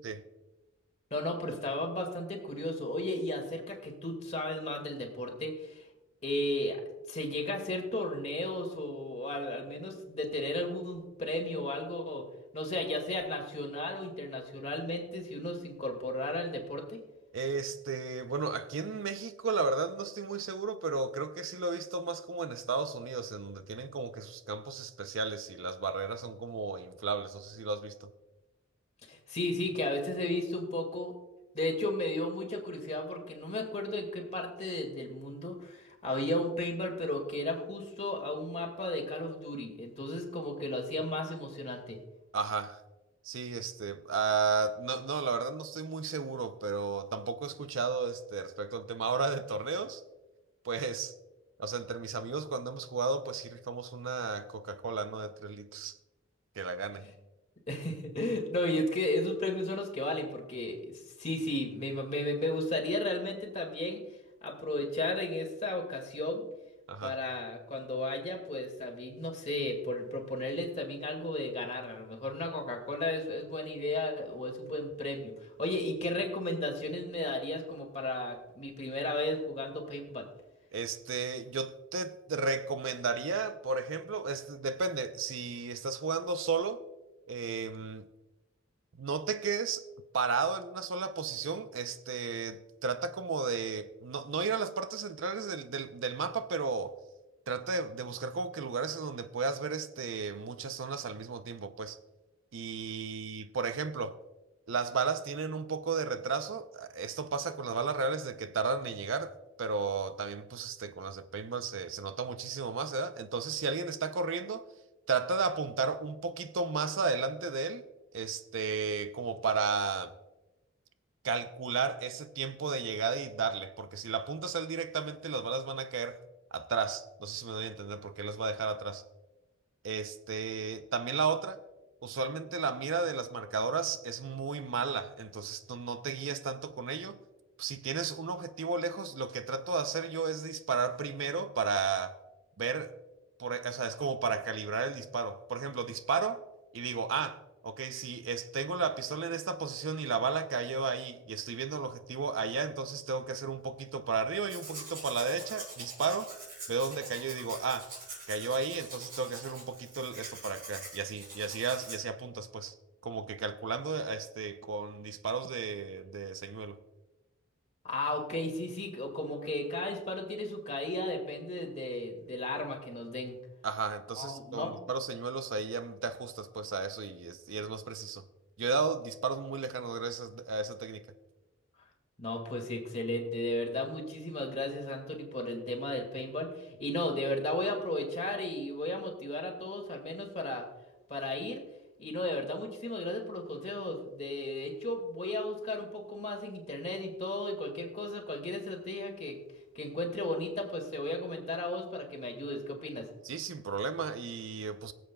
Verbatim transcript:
Sí. No, no, pero estaba bastante curioso. Oye, y acerca que tú sabes más del deporte, eh, ¿se llega a hacer torneos o al, al menos de tener algún premio o algo, no sé, ya sea nacional o internacionalmente, si uno se incorporara al deporte? Este, bueno, aquí en México la verdad no estoy muy seguro, pero creo que sí lo he visto más como en Estados Unidos, en donde tienen como que sus campos especiales y las barreras son como inflables, no sé si lo has visto. Sí, sí, que a veces he visto un poco, de hecho me dio mucha curiosidad porque no me acuerdo en qué parte de- del mundo había un paintball, pero que era justo a un mapa de Call of Duty, entonces como que lo hacía más emocionante. Ajá, sí, este, ah, no, no, la verdad no estoy muy seguro, pero tampoco he escuchado este respecto al tema ahora de torneos, pues, o sea, entre mis amigos cuando hemos jugado, pues sí rifamos una Coca-Cola, ¿no? De tres litros, que la gane. No, y es que esos premios son los que valen, porque sí, sí, me, me, me gustaría realmente también aprovechar en esta ocasión Ajá. para cuando vaya, pues también, no sé, por proponerles también algo de ganar. A lo mejor una Coca-Cola es, es buena idea o es un buen premio. Oye, ¿y qué recomendaciones me darías como para mi primera vez jugando paintball? Este, yo te recomendaría, por ejemplo, este, depende, si estás jugando solo, em, no te quedes parado en una sola posición, este, trata como de no, no ir a las partes centrales del, del- del mapa, pero trata de, de buscar como que lugares en donde puedas ver este, muchas zonas al mismo tiempo, pues. Y, por ejemplo, las balas tienen un poco de retraso, esto pasa con las balas reales de que tardan en llegar, pero también pues este, con las de paintball se, se nota muchísimo más, ¿verdad? Entonces, si alguien está corriendo, trata de apuntar un poquito más adelante de él, este, como para calcular ese tiempo de llegada y darle, porque si la apuntas a él directamente, las balas van a caer atrás. No sé si me doy a entender por qué las va a dejar atrás. Este, también la otra, usualmente la mira de las marcadoras es muy mala, entonces tú no te guías tanto con ello. Si tienes un objetivo lejos, lo que trato de hacer yo es disparar primero para ver, por, o sea, es como para calibrar el disparo. Por ejemplo, disparo y digo, ah, ok, si es- tengo la pistola en esta posición y la bala cayó ahí y estoy viendo el objetivo allá, entonces tengo que hacer un poquito para arriba y un poquito para la derecha, disparo, veo dónde cayó y digo, ah, cayó ahí, entonces tengo que hacer un poquito el- esto para acá. Y así, y así, as- y así apuntas, pues, como que calculando este, con disparos de, de señuelo. Ah, ok, sí, sí, o como que cada disparo tiene su caída, depende de, de- del arma que nos den. Ajá, Ah, entonces con no. disparos señuelos ahí ya te ajustas pues a eso y es, y es más preciso. Yo he dado disparos muy lejanos gracias a esa técnica. No, pues excelente, de verdad muchísimas gracias Anthony por el tema del paintball y no, de verdad voy a aprovechar y voy a motivar a todos al menos para, para ir y no, de verdad muchísimas gracias por los consejos, de hecho voy a buscar un poco más en internet y todo y cualquier cosa, cualquier estrategia que, que encuentre bonita pues te voy a comentar a vos para que me ayudes, ¿qué opinas? Sí, sin problema. Y pues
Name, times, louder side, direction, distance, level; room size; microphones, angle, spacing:
voice 1, 1.1-5.8 6.2-6.8 7.1-12.2 12.5-17.0 29.1-31.1 31.5-42.0 57.0-57.1 57.7-64.0 64.4-66.4 67.0-80.3 167.8-173.4 174.2-174.7 182.2-190.7 191.1-191.6 192.0-199.4 199.8-203.0, left 1 dB, 35° left, 2.0 m, -34 dB
voice 2, 17.3-28.1 42.3-42.8 43.2-50.0 50.6-51.1 51.6-56.0 56.6-57.1 66.9-67.2 80.7-86.8 87.3-88.1 89.0-89.8 90.1-96.9 97.5-102.0 102.5-104.2 104.7-109.3 109.6-114.6 115.1-117.8 118.1-120.1 121.2-126.2 126.5-129.0 129.8-131.6 132.0-137.2 137.6-142.2 142.6-142.9 143.4-146.4 146.7-156.3 156.7-157.9 158.3-162.7 163.0-166.8 173.6-178.2 178.6-181.0 203.2-204.9, right 5 dB, 80° right, 0.6 m, -33 dB
Domestic sounds home sounds, 154.4-162.0, right 3 dB, 45° right, 3.9 m, -45 dB
23.0 x 7.8 x 2.2 m
head